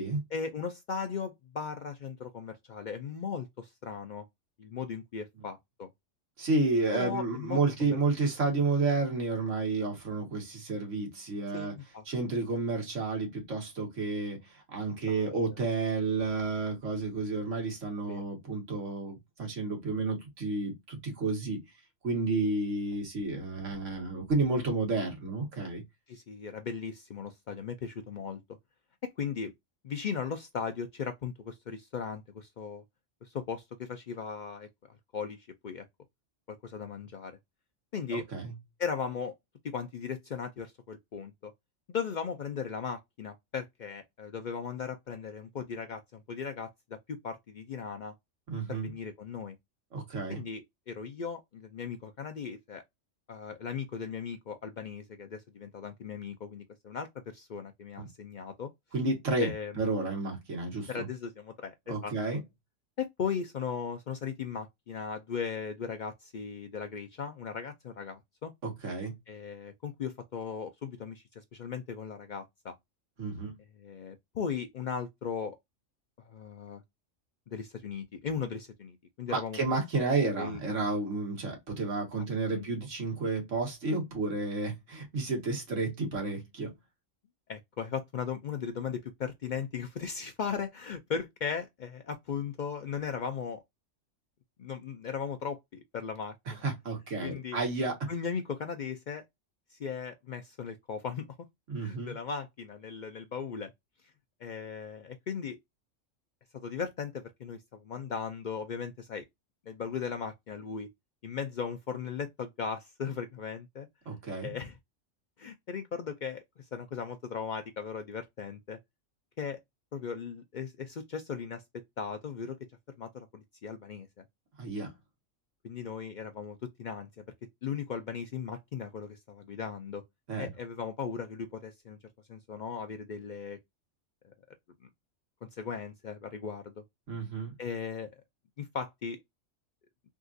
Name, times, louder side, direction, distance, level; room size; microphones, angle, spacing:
voice 1, 0.3-4.2 4.6-5.9 6.9-8.0 11.5-12.0 15.1-15.3 18.1-18.2 26.1-28.4 29.0-29.5 29.8-32.8 33.2-34.7 35.1-35.9 36.5-37.4 37.9-38.3 38.8-39.3 39.6-41.5 41.9-48.1 48.7-49.6 50.3-52.8 53.3-58.7 59.4-59.7 60.9-62.1 63.0-68.5 69.3-72.7 73.8-75.6 76.2-76.8 77.5-79.6 79.9-80.1 80.4-80.6 82.5-82.7 87.5-93.6 94.6-96.6 97.2-97.6 98.1-99.3 99.7-101.3 101.8-103.7 104.4-105.6 106.5-109.2 109.7-110.9 111.2-113.9 114.4-114.8 115.4-116.4 116.7-118.8 119.4-119.6 119.9-121.6 122.0-122.7 123.0-124.2 125.6-127.2 127.6-130.0 130.4-132.0 132.3-133.6 134.8-134.9 135.4-136.8 137.6-138.1 138.6-139.2, left 6 dB, 70° left, 0.4 m, -37 dB
voice 2, 6.4-11.7 12.1-21.6 22.0-25.8 38.1-38.5 48.5-48.9 49.9-50.4 58.0-58.1 58.9-61.1 61.9-62.4 68.6-69.1 73.2-73.5 79.3-86.7 96.5-98.0 101.7-102.1 114.1-114.5 124.6-124.9 130.3-130.5 137.1-137.5, right 3 dB, 70° right, 1.8 m, -31 dB
3.7 x 2.4 x 2.5 m
omnidirectional pair, 1.3 m